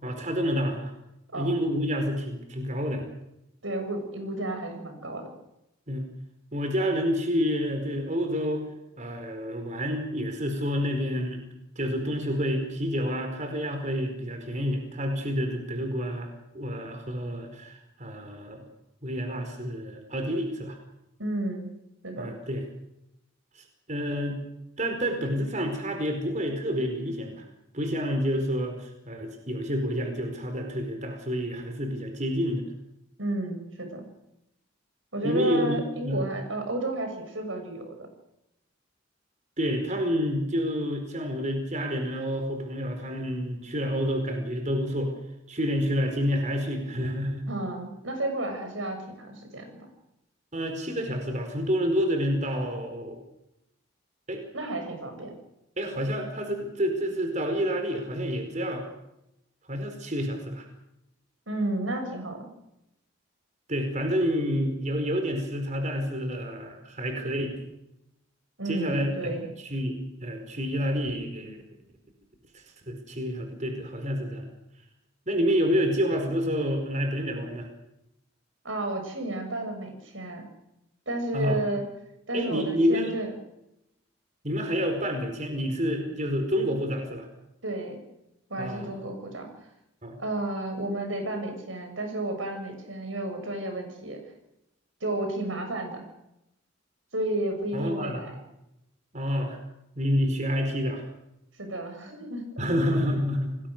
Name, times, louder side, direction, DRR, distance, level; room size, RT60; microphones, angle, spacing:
voice 1, 0.0-0.9 1.3-3.0 5.9-6.0 6.5-8.6 9.0-11.4 11.8-18.6 19.0-20.8 22.2-22.6 23.5-24.4 24.8-27.4 27.7-32.6 35.2-36.2 39.6-45.2 45.5-47.5 50.5-53.2 54.3-54.4 55.8-58.9 59.7-60.7 63.7-67.6 68.6-71.6 72.5-74.5 75.3-77.7 81.3-81.6 82.3-83.2 84.4-87.3 88.6-88.9 90.0-90.2 97.7-98.2 99.1-99.6 100.0-101.0 102.6-103.6, equal, 40° right, 5 dB, 4.6 m, -28 dB
voice 2, 3.6-5.3 21.2-21.7 22.0-22.3 33.2-34.0 35.1-38.1 47.5-49.8 54.5-55.4 61.5-62.5 68.6-69.5 78.6-80.4 81.1-81.9 82.3-83.4 87.6-88.0 88.5-89.5 90.2-94.2 95.0-96.0 97.1-98.3 101.6-102.7, right 1 dB, 85° right, 5 dB, 7.3 m, -32 dB
29.5 x 20.5 x 6.7 m, 0.86 s
head